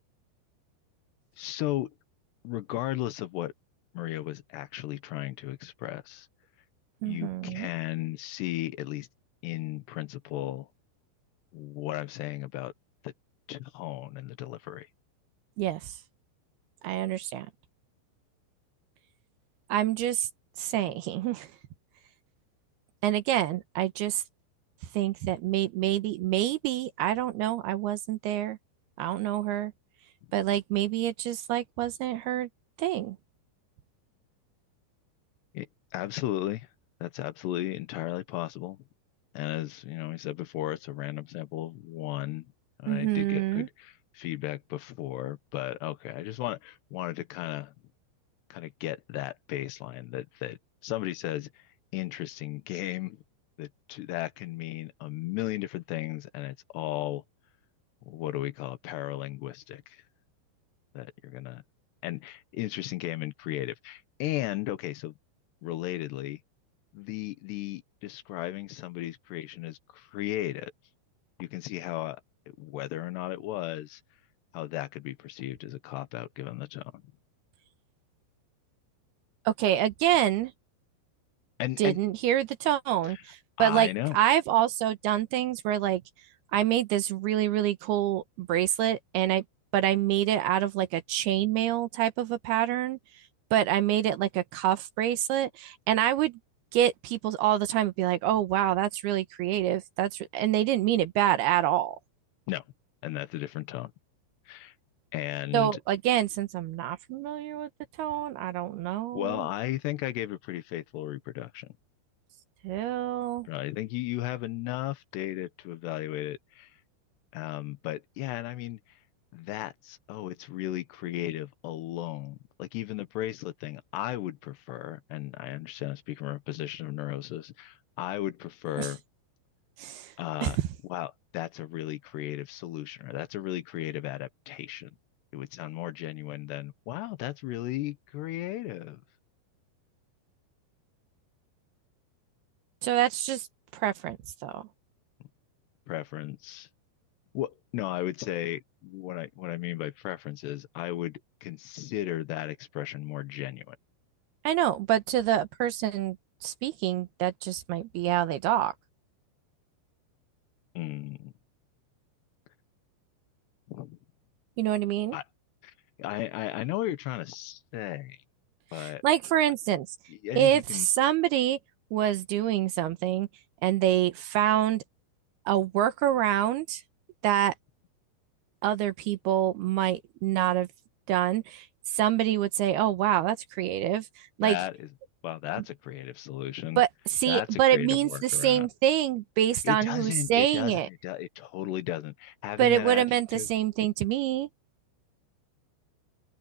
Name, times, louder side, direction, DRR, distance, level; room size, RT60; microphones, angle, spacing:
voice 1, 1.4-1.9 2.4-3.5 3.9-6.3 7.0-9.1 9.4-10.7 11.5-12.7 13.0-13.1 13.5-14.9 35.5-35.7 35.9-36.7 37.0-38.8 39.3-42.5 42.8-47.7 48.5-51.6 51.9-53.2 53.6-57.2 58.1-60.0 60.9-61.6 62.0-65.1 65.6-66.4 66.9-70.7 71.4-72.2 72.6-74.0 74.5-77.0 81.6-82.0 83.0-83.1 83.6-84.2 102.5-102.6 103.0-103.9 104.5-104.7 105.1-105.8 109.1-111.7 113.5-116.7 117.3-118.8 119.3-129.0 130.2-130.6 130.9-134.9 135.3-139.0 145.9-146.7 147.3-153.8 160.8-161.3 163.7-164.0 165.1-165.2 165.6-165.7 166.0-168.2 168.7-169.0 170.1-170.9 184.4-184.9 185.2-186.8 187.3-188.7 189.6-193.1 193.3-193.5, left 15 dB, 70° left, 2.9 m, -35 dB
voice 2, 7.0-7.7 15.6-15.9 16.8-17.5 19.7-20.3 20.6-21.5 23.0-24.2 24.9-28.6 29.0-29.7 30.3-32.5 32.8-33.2 42.9-43.7 79.5-80.5 81.8-86.0 86.5-89.4 89.7-93.0 93.5-96.4 96.7-102.0 105.5-107.7 108.0-109.5 112.6-113.5 128.8-128.9 129.8-130.1 130.4-130.6 142.8-143.5 143.7-144.2 144.4-144.7 154.4-156.2 156.4-158.7 164.6-165.2 168.7-169.9 170.4-171.6 171.9-173.3 173.6-174.8 175.5-176.8 177.2-177.5 178.6-180.7 181.1-181.7 181.9-184.6 186.8-190.9 192.6-194.5, right 12 dB, 75° right, 2.5 m, -26 dB
open air
omnidirectional pair, 5.5 m